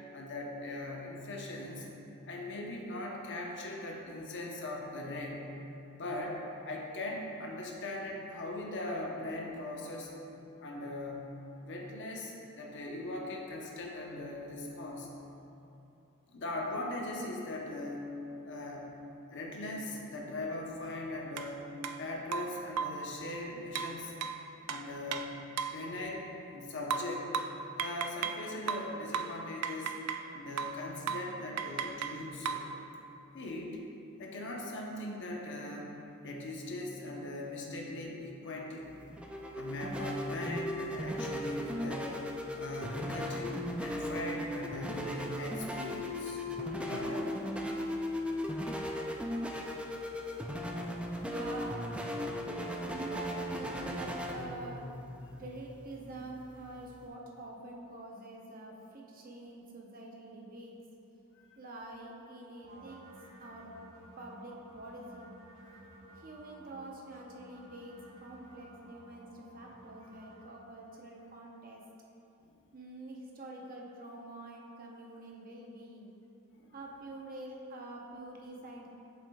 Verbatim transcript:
uh, that uh, impressions I maybe not capture that incense of the rain, but I can understand it how the brain process and uh, witness that uh, evoking constant and uh, response. The advantages is that uh, uh, relentless, the driver find and uh, patterns and the shared missions and uh, finite subject. The surface of disadvantages and uh, consider that uh, use it. I cannot something that uh, exists and uh, mistakenly equating the map of time and actually the uh, relative verified and uh, related experience. Elitism is what often causes uh, friction in society debates, like in ethics or public policy. Human thoughts naturally weighs complex nuanced factors like uh, cultural context, mm, historical trauma, and communal well-being. A pure, uh, purely scientific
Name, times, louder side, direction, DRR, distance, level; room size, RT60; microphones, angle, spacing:
voice 1, 0.1-1.9 2.3-5.5 6.0-10.1 10.6-15.1 16.3-18.1 18.4-18.9 19.3-21.7 22.0-24.1 24.7-25.3 25.7-26.3 26.5-27.3 27.8-30.0 30.3-32.7 33.3-33.8 34.2-36.0 36.2-38.9 39.6-42.2 42.6-46.4 46.8-47.3 61.5-61.6 72.4-72.6 76.5-76.7, left 1 dB, 55° left, 0 dB, 0.8 m, -40 dB
sound 1, 21.4-21.5 21.8-22.0 22.3-23.1 23.8-25.8 26.9-28.4 28.7-30.3 30.6-30.8 31.1-31.3 31.6-32.7, right 6 dB, 90° right, 0.4 m, -36 dB
sound 2, 38.8-57.1, left 1 dB, 5° right, 0.3 m, -37 dB
voice 2, 51.2-51.9 52.9-54.9 55.3-60.8 61.6-63.0 63.4-63.7 64.2-65.3 66.2-71.8 72.7-76.1 76.7-78.9, right 2 dB, 40° right, -2 dB, 0.8 m, -46 dB
sound 3, 62.6-70.5, right 1 dB, 60° right, 1.1 m, -55 dB
8.0 x 6.9 x 2.3 m, 2.8 s
head